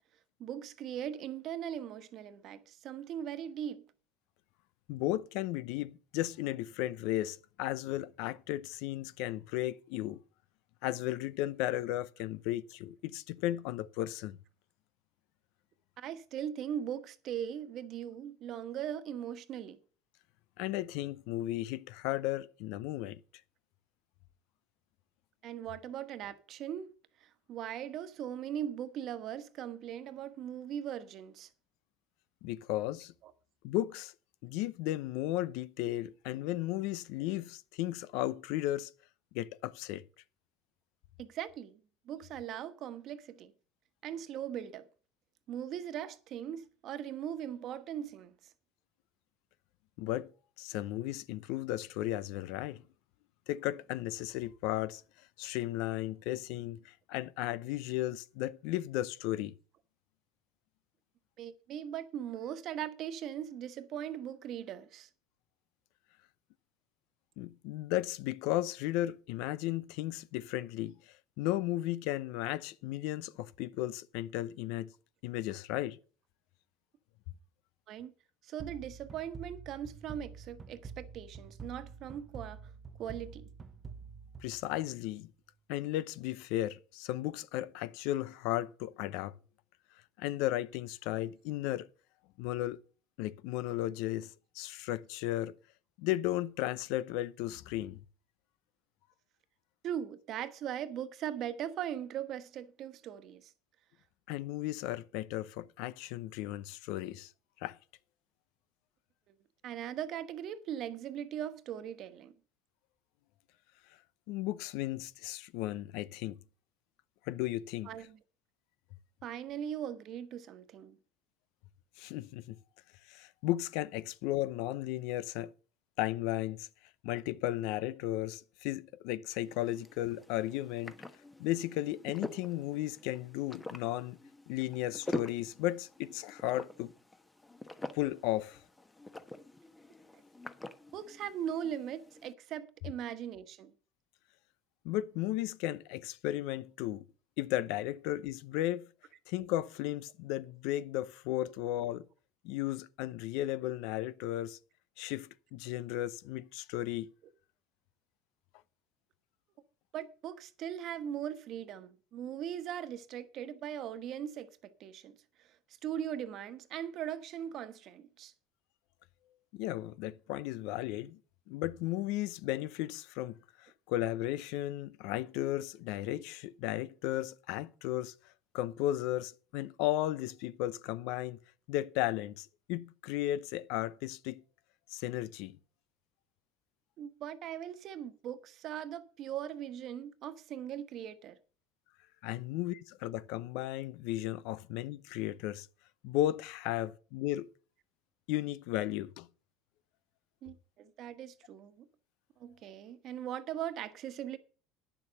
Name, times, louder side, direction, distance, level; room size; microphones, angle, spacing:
voice 1, 0.4-3.8 16.0-19.8 25.4-26.9 27.2-31.5 33.2-33.3 41.2-41.8 42.0-43.5 44.0-44.9 45.5-48.3 61.4-65.1 77.9-78.1 78.4-82.7 83.0-83.5 99.8-103.5 109.6-112.3 117.8-118.2 119.2-121.0 140.9-143.7 159.9-165.6 165.8-168.3 187.0-191.4 200.4-201.9 202.4-204.4, right 10 dB, 55° right, 1.2 m, -40 dB
voice 2, 4.9-10.2 10.8-14.4 20.6-23.2 32.4-33.1 33.6-34.1 34.4-38.9 39.3-40.0 50.0-50.3 50.6-52.8 53.5-55.0 55.4-59.5 67.4-70.9 71.4-74.9 75.2-76.0 84.4-85.3 85.7-89.3 90.2-91.9 92.4-92.8 93.2-94.3 94.5-95.6 96.0-98.0 104.3-107.3 107.6-107.8 114.3-116.4 117.3-117.9 122.0-122.6 123.1-125.5 126.0-126.7 127.0-131.0 131.4-134.2 134.5-136.9 137.9-138.6 144.8-147.0 147.4-148.9 149.3-152.1 152.4-154.6 155.0-157.1 169.5-171.2 171.5-178.1 178.5-181.4 181.7-184.4 184.9-185.6 192.2-195.7 196.0-197.5 198.3-199.3, left 15 dB, 75° left, 0.6 m, -35 dB
sound 1, 78.6-85.2, right 5 dB, 30° right, 0.9 m, -48 dB
sound 2, 129.4-142.3, left 2 dB, 15° left, 1.0 m, -46 dB
10.0 x 7.0 x 6.5 m
supercardioid pair, 95°, 0 cm